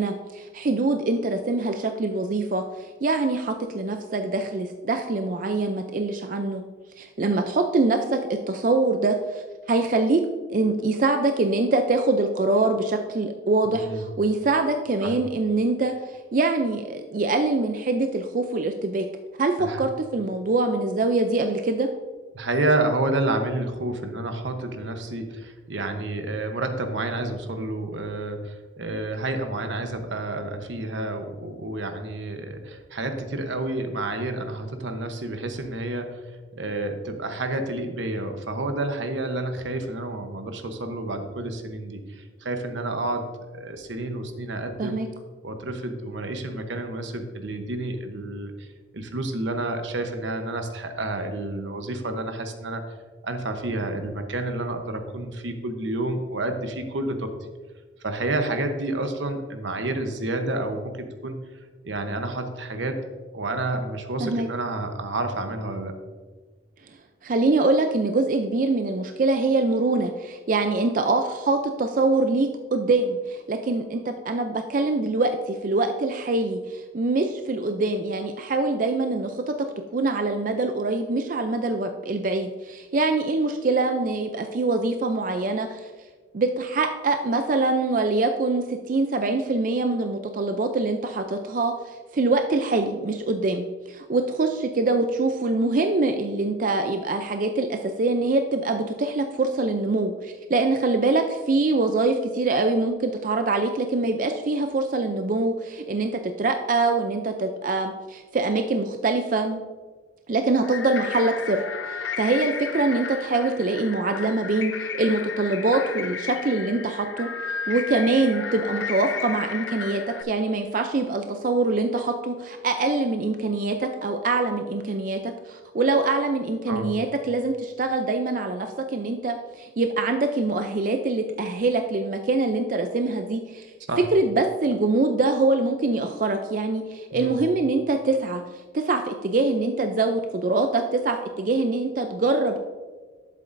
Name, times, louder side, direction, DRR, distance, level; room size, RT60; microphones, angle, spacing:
voice 1, 0.0-2.6 3.0-6.6 7.0-9.4 9.7-10.2 10.5-15.9 16.3-19.1 19.4-21.9 44.8-45.1 64.2-64.5 67.2-79.5 79.9-85.9 86.3-109.6 110.3-117.3 117.7-133.7 134.1-138.4 138.7-142.6, right 3 dB, 45° right, 6 dB, 0.4 m, -24 dB
voice 2, 13.7-14.1 15.0-15.1 19.6-19.9 22.3-36.2 36.5-45.0 45.4-48.7 48.9-52.8 53.2-57.3 58.0-61.4 61.8-63.0 63.3-65.9 126.7-126.9 133.9-134.0 137.1-137.4, right 2 dB, 80° right, 6 dB, 0.9 m, -29 dB
sound 1, 110.6-120.2, left 6 dB, 80° left, 0.6 m, -33 dB
11.0 x 7.5 x 2.6 m, 1.4 s
head